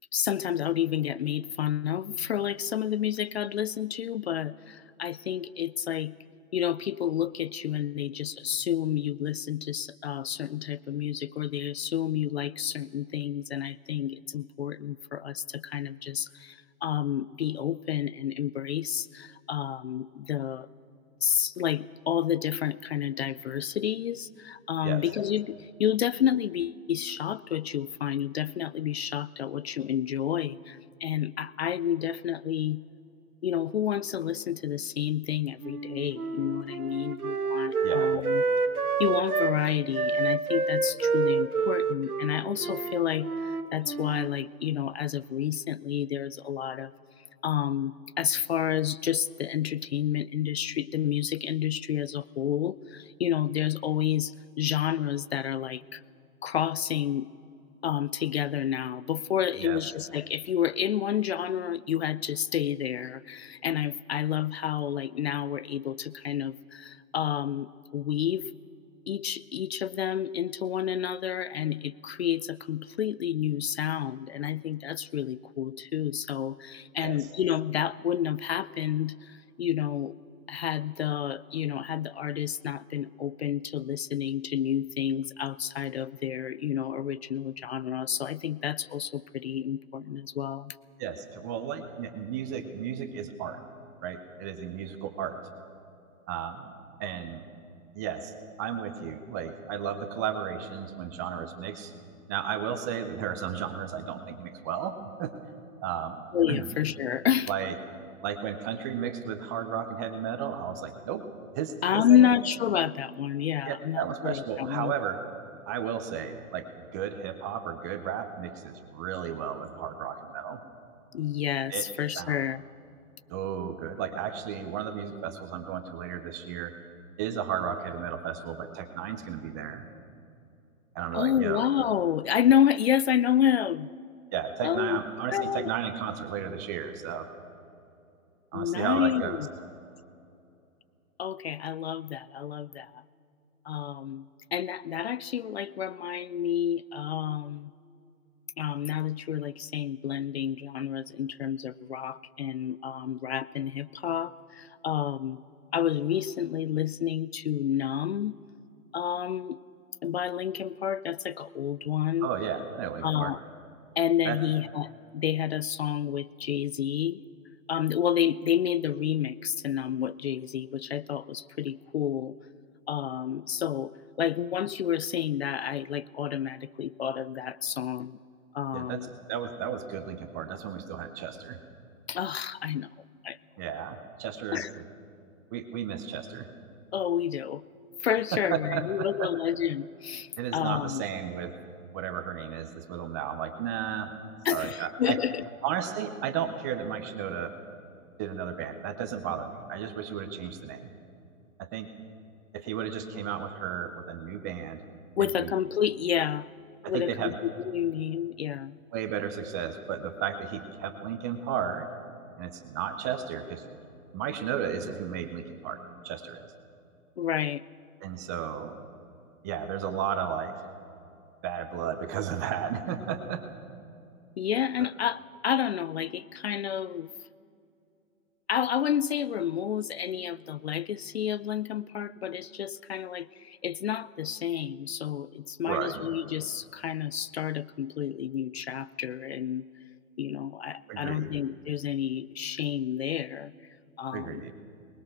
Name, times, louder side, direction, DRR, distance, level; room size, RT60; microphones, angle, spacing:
voice 1, 0.1-6.2 6.5-20.7 21.2-32.8 33.4-38.4 39.0-46.9 47.4-56.0 56.4-57.3 57.8-68.5 69.1-80.2 80.5-90.8 106.3-107.5 111.8-114.9 121.1-122.6 131.1-133.9 134.6-135.0 135.3-135.7 138.5-139.5 141.2-143.0 143.7-147.7 148.6-155.4 155.7-158.4 158.9-159.6 160.0-162.3 163.0-163.4 164.0-167.2 167.7-172.4 172.9-178.2 178.5-179.1 182.1-182.9 183.2-183.4 184.5-184.7 186.9-187.6 188.0-191.0 194.4-195.4 205.2-206.5 206.9-208.8 217.2-217.6 224.4-227.1 228.5-239.7 240.2-243.5 244.0-244.5, left 10 dB, 50° left, 18 dB, 0.4 m, -29 dB
Wind instrument woodwind instrument, 35.6-39.6 39.9-44.4, right 5 dB, 85° right, 1.4 m, -28 dB
voice 2, 37.8-38.2 59.6-59.8 77.0-77.2 91.0-93.6 94.0-95.4 96.3-96.7 97.0-97.4 97.9-98.3 98.6-101.9 102.3-105.3 105.8-106.2 106.5-106.6 107.5-107.7 108.2-111.2 111.5-112.3 113.7-115.2 115.7-120.6 121.7-121.9 122.1-122.4 123.3-126.7 127.2-129.8 130.9-131.7 134.3-137.3 138.5-139.4 162.2-163.3 164.2-164.4 178.7-181.6 183.6-184.6 185.5-186.5 188.3-189.3 190.4-191.5 191.8-194.1 194.5-195.2 195.6-197.5 198.2-200.9 201.6-201.9 202.5-204.8 205.2-205.5 206.8-207.3 208.9-211.9 212.4-213.6 214.1-215.8 216.0-216.5 218.0-218.8 219.4-220.5 221.4-223.4 235.7-236.1 240.9-241.3 244.1-244.5, right 8 dB, 15° right, 9 dB, 0.5 m, -33 dB
24.0 x 20.0 x 6.6 m, 2.6 s
figure-of-eight pair, 125°, 43 cm